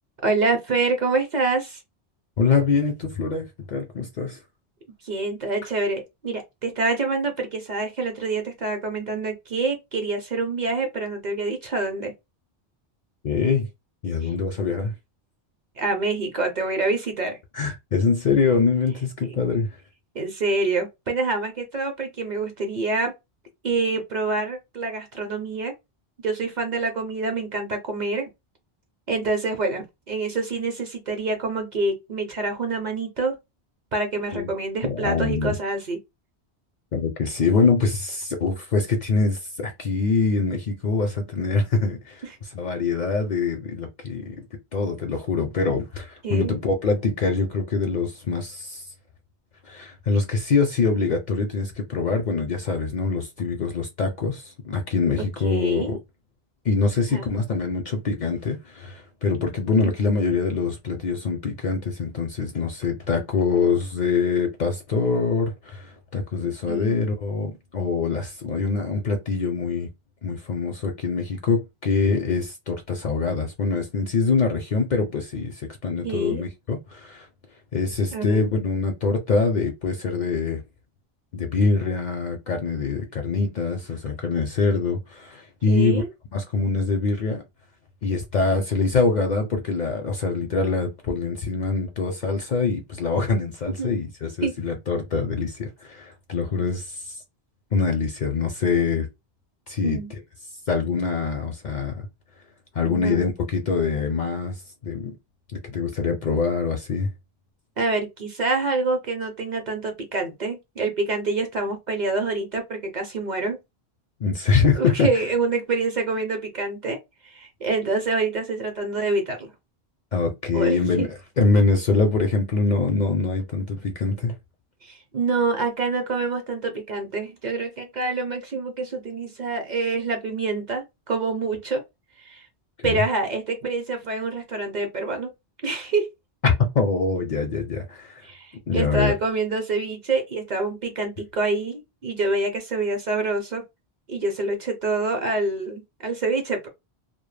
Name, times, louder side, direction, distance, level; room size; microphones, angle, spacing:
voice 1, 0.2-1.8 5.0-12.1 14.2-14.3 15.8-17.4 19.2-19.4 20.1-23.1 23.6-25.7 26.2-28.3 29.1-33.4 33.9-36.0 42.2-42.3 46.2-46.6 55.4-56.0 57.1-57.3 59.8-60.2 66.7-66.9 76.0-76.5 78.1-78.4 85.7-86.1 93.8-94.0 94.4-94.5 99.8-100.1 102.8-103.2 107.8-113.6 114.7-117.0 117.2-119.5 120.5-121.1 124.8-131.8 132.2-132.4 132.8-135.3 135.6-136.1 138.2-143.6 144.1-146.7, right 3 dB, 50° right, 0.6 m, -26 dB
voice 2, 2.4-4.4 13.2-13.7 14.0-14.9 17.5-19.7 34.3-34.5 34.8-35.6 36.9-44.4 44.7-48.8 49.7-56.0 56.7-69.9 70.2-77.3 77.7-80.6 81.3-86.0 86.3-87.4 88.0-97.1 97.7-99.1 99.7-100.0 100.7-102.1 102.8-105.1 105.5-107.1 114.2-115.1 120.1-121.1 121.4-124.3 132.8-133.0 136.4-138.2 138.7-139.1, left 4 dB, 55° left, 0.5 m, -24 dB
2.1 x 2.1 x 3.1 m
omnidirectional pair, 1.1 m